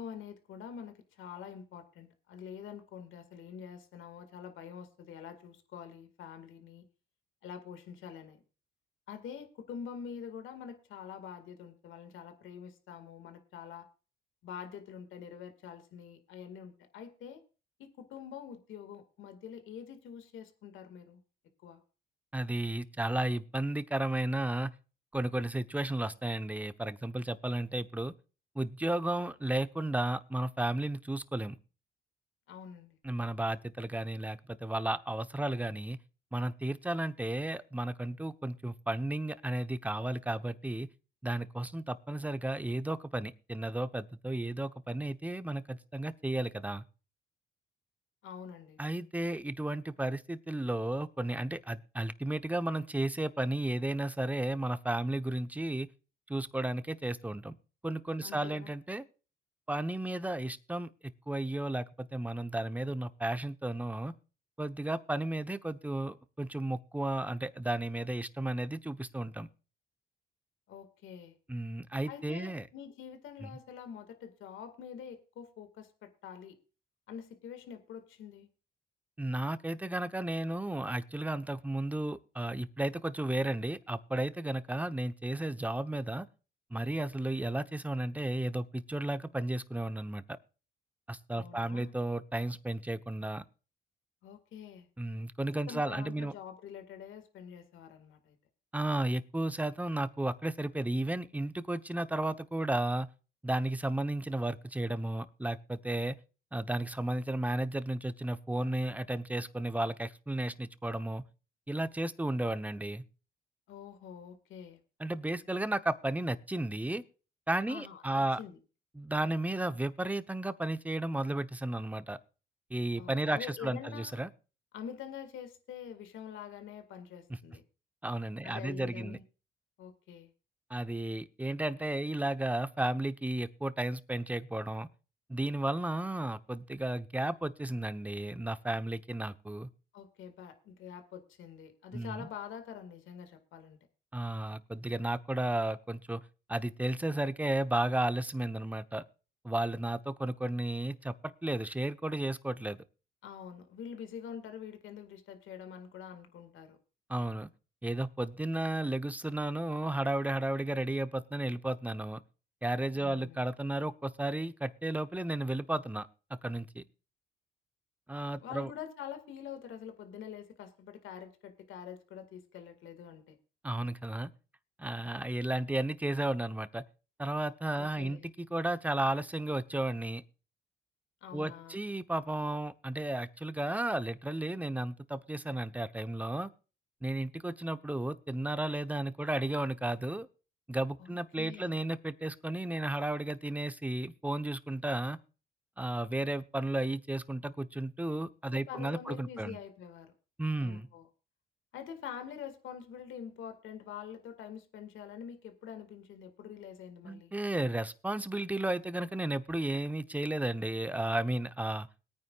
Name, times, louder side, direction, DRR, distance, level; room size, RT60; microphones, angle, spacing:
voice 1, 0.0-6.9 7.4-8.4 9.1-13.9 14.4-17.4 17.8-21.2 21.6-21.8 32.5-33.0 48.2-48.8 58.2-58.7 70.7-71.3 72.1-76.5 77.1-78.5 91.3-91.9 94.2-94.9 95.7-98.4 113.7-114.8 117.7-118.6 123.0-124.2 124.7-127.6 128.4-129.2 129.8-130.3 139.9-143.8 153.2-156.8 162.9-163.4 168.4-173.4 177.8-178.3 181.2-181.8 191.0-191.8 198.5-200.1 200.6-201.1 201.7-207.3, left 8 dB, 80° left, 8 dB, 2.0 m, -46 dB
voice 2, 22.3-24.7 25.1-28.1 28.5-31.6 33.0-36.0 36.3-40.9 41.2-46.8 48.8-55.9 56.3-57.5 57.8-59.0 59.7-60.9 61.3-64.1 64.6-69.5 71.5-72.7 73.4-73.5 79.2-86.3 86.7-90.4 91.1-93.4 95.0-96.3 98.7-103.1 103.4-106.2 106.5-111.2 111.7-113.0 115.0-117.0 117.5-118.4 118.9-122.2 122.7-124.3 128.0-129.2 130.7-134.9 135.3-139.7 141.9-142.3 144.1-146.2 146.5-149.0 149.4-152.8 157.1-157.5 157.8-162.2 162.6-166.1 166.4-166.8 168.1-168.7 173.6-174.3 174.8-176.8 177.2-180.2 181.3-186.5 187.0-190.3 190.7-195.2 195.8-199.6 200.4-200.9 207.0-211.9, right 1 dB, 10° right, 10 dB, 0.9 m, -33 dB
21.0 x 9.5 x 2.4 m, 0.34 s
cardioid pair, 90°, 20 cm